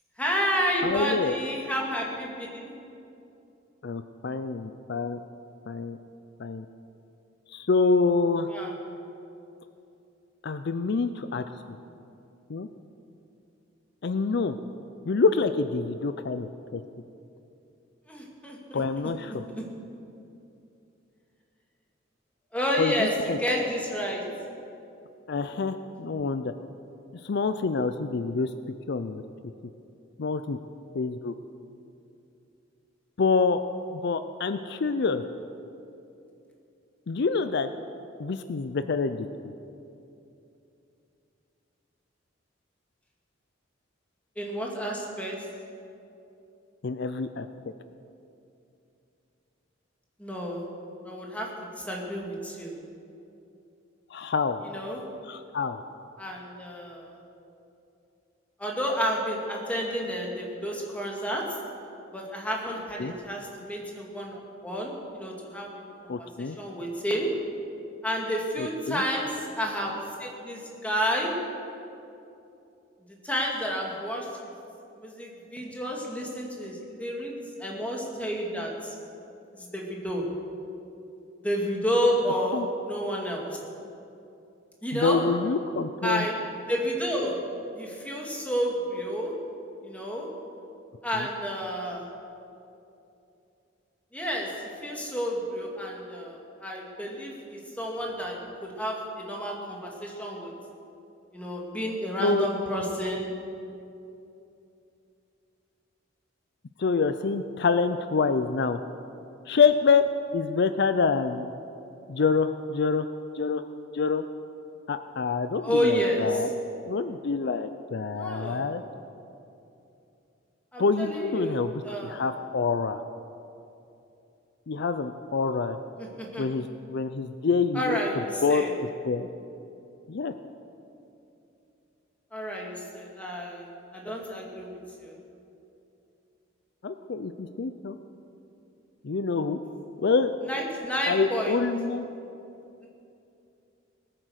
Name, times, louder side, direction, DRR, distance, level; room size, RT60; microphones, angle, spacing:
voice 1, 0.2-2.7 8.5-8.7 18.1-18.8 19.6-19.7 22.5-24.2 25.5-25.6 44.4-45.4 50.2-50.6 51.1-51.5 51.8-52.7 54.6-55.0 56.2-57.1 58.6-61.4 62.1-65.7 66.0-67.3 68.0-71.3 73.2-74.5 75.0-77.3 77.6-78.9 79.5-80.3 81.4-83.6 84.8-85.2 86.0-86.4 86.7-87.4 87.7-89.3 89.8-90.3 91.0-92.0 94.1-94.5 94.8-100.5 101.3-103.2 115.6-116.4 118.2-118.6 120.7-121.6 121.8-122.3 126.0-126.5 127.7-128.7 132.3-135.2 140.4-141.6, equal, 10° left, -2 dB, 2.3 m, -30 dB
voice 2, 0.8-1.3 3.8-5.2 5.7-6.0 6.4-6.7 7.5-8.5 10.4-11.8 12.5-12.7 14.0-14.6 15.1-16.8 18.7-19.4 22.8-23.4 25.3-26.5 27.2-28.5 28.9-29.2 30.2-30.6 30.9-31.3 33.2-33.6 33.9-35.2 37.1-37.7 38.2-39.5 46.8-47.5 54.1-54.6 55.2-55.8 63.0-63.1 66.1-66.6 68.6-69.0 82.5-82.7 84.9-86.3 91.1-91.3 102.2-102.5 106.8-108.8 109.5-110.0 110.3-111.5 112.1-113.1 113.3-113.6 113.9-114.2 114.9-116.5 116.9-118.8 120.8-121.7 122.0-123.0 124.7-125.8 126.4-128.0 128.4-128.6 129.0-129.3 130.1-130.3 136.8-137.9 139.0-139.6 140.0-140.3 141.1-142.0, left 4 dB, 60° left, 10 dB, 0.5 m, -26 dB
20.0 x 9.1 x 6.5 m, 2.7 s
head